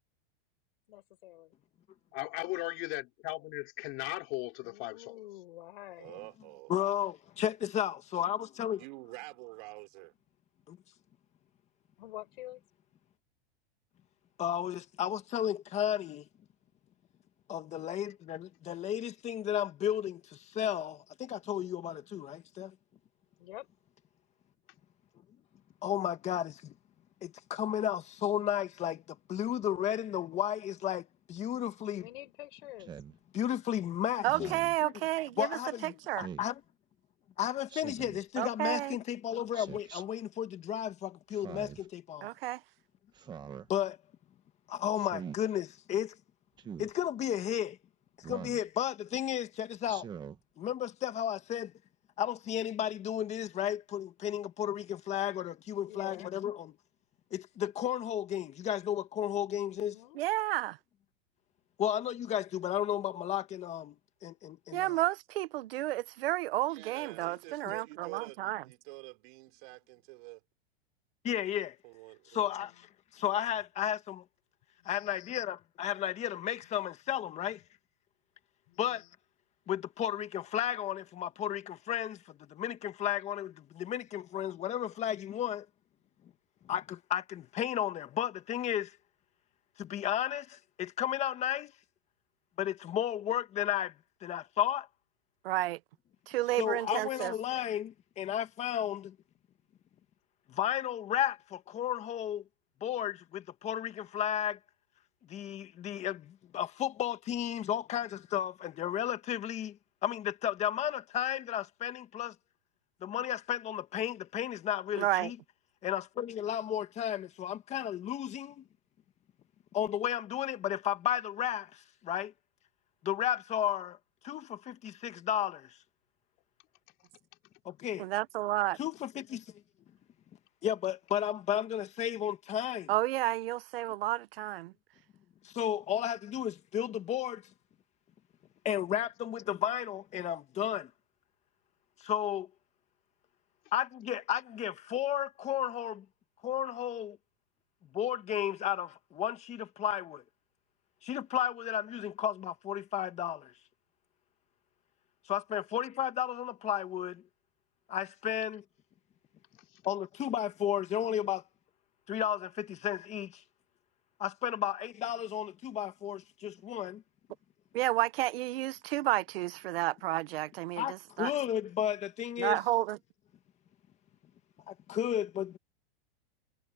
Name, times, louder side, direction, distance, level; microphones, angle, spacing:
voice 1, 0.9-1.5 4.6-6.2 12.0-12.6 23.4-23.7 32.0-32.9 55.8-56.3 59.7-60.2, left 17 dB, 55° left, 6.7 m, -47 dB
voice 2, 2.1-5.2 74.8-75.4 78.7-79.0 159.7-159.8, left 22 dB, 35° left, 3.0 m, -38 dB
voice 3, 6.0-6.7 8.8-10.1 66.7-70.4 71.8-72.5, right 24 dB, 50° right, 4.9 m, -47 dB
voice 4, 6.7-8.8 10.7-10.8 14.4-16.3 17.5-22.8 25.8-26.7 27.2-32.1 33.3-34.5 34.8-34.9 35.4-36.6 37.4-42.3 43.7-44.0 44.7-46.2 46.8-47.8 48.2-50.1 50.6-51.7 52.2-56.7 57.3-60.0 61.8-64.0 64.2-65.0 67.7-67.8 71.2-71.8 72.3-72.9 73.1-74.2 74.9-77.6 78.8-79.0 79.7-85.7 86.7-89.0 89.8-91.7 92.6-93.9 94.2-94.9 96.6-99.2 100.5-102.4 102.8-104.6 105.3-109.8 110.0-112.4 113.0-115.4 115.8-118.7 119.7-122.3 123.0-124.0 124.2-125.8 127.7-128.1 128.8-129.5 130.6-132.9 135.4-137.4 138.7-140.9 142.0-142.5 143.7-146.1 146.4-147.2 147.9-150.2 151.0-153.5 155.3-157.2 157.9-158.6 159.8-161.4 162.1-163.4 164.2-167.0 170.8-172.6 174.7-175.6, left 10 dB, 20° left, 1.6 m, -33 dB
Speech synthesizer, 32.8-33.1 34.2-34.8 36.2-36.5 37.7-38.2 39.5-40.0 41.3-41.9 43.1-43.7 45.0-45.4 46.6-46.9 48.2-48.6 49.9-50.4, right 7 dB, 15° right, 1.0 m, -44 dB
voice 5, 34.2-35.5 35.8-36.3 38.4-39.0 42.2-42.6 60.2-60.8 64.7-68.6 95.4-95.8 96.3-97.3 115.0-115.3 128.0-128.8 132.9-134.7 167.7-171.3 172.4-173.0, right 16 dB, 65° right, 0.9 m, -31 dB
supercardioid pair, 160°, 32 cm